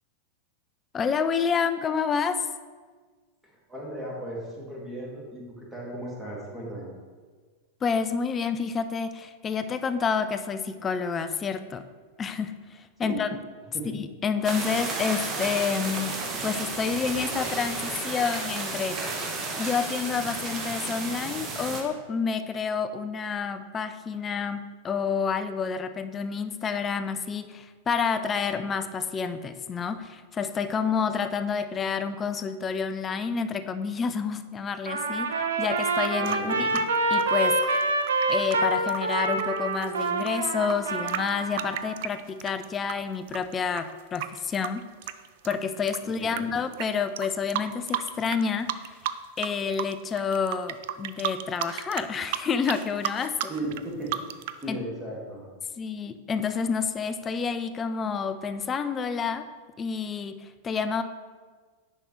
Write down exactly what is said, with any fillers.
Hola William, ¿cómo vas? Hola Andrea, pues súper bien. ¿Y tú qué tal? ¿Cómo estás? Cuéntame. Pues muy bien, fíjate que yo te he contado que soy psicóloga, ¿cierto? Sí. Entonces, sí, entonces, este, pues estoy en esa transición entre yo atiendo a pacientes online o me creo una página o algo, de repente un Instagram así para atraer más pacientes, ¿no? O sea, estoy como tratando de crear un consultorio online, entre comillas, vamos a llamarle así, ya que estoy en Madrid y pues eh, para generar un poco más de ingresos y demás, y aparte de practicar ya en mi propia profesión, porque estoy estudiando, pero pues obviamente se extraña el hecho de trabajar en lo que uno hace. Sí, sí, En- exacto. sí, entonces no sé, estoy ahí como pensándola y te llamo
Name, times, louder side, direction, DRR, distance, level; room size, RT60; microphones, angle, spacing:
voice 1, 0.9-2.5 7.8-11.8 12.2-13.4 13.9-16.1 16.4-19.3 19.6-37.9 38.3-44.9 45.4-48.9 49.4-53.5 54.7-54.8 55.8-59.5 59.8-61.0, left 6 dB, 20° left, 10 dB, 0.4 m, -29 dB
voice 2, 3.4-6.9 13.0-13.2 13.7-13.9 36.2-36.7 46.2-46.5 53.5-55.5, right 1 dB, 10° right, -3 dB, 2.1 m, -36 dB
sound 1, 14.4-21.8, right 3 dB, 25° right, 1.1 m, -32 dB
Trumpet, 34.9-42.0, right 3 dB, 65° right, 0.8 m, -26 dB
sound 2, 35.8-42.9 43.3-46.4 46.7-46.9 47.2-48.4 48.7-49.5 49.7-54.6, right 13 dB, 50° right, 0.3 m, -33 dB
9.8 x 5.5 x 3.1 m, 1.5 s
figure-of-eight pair, 90°, 0 cm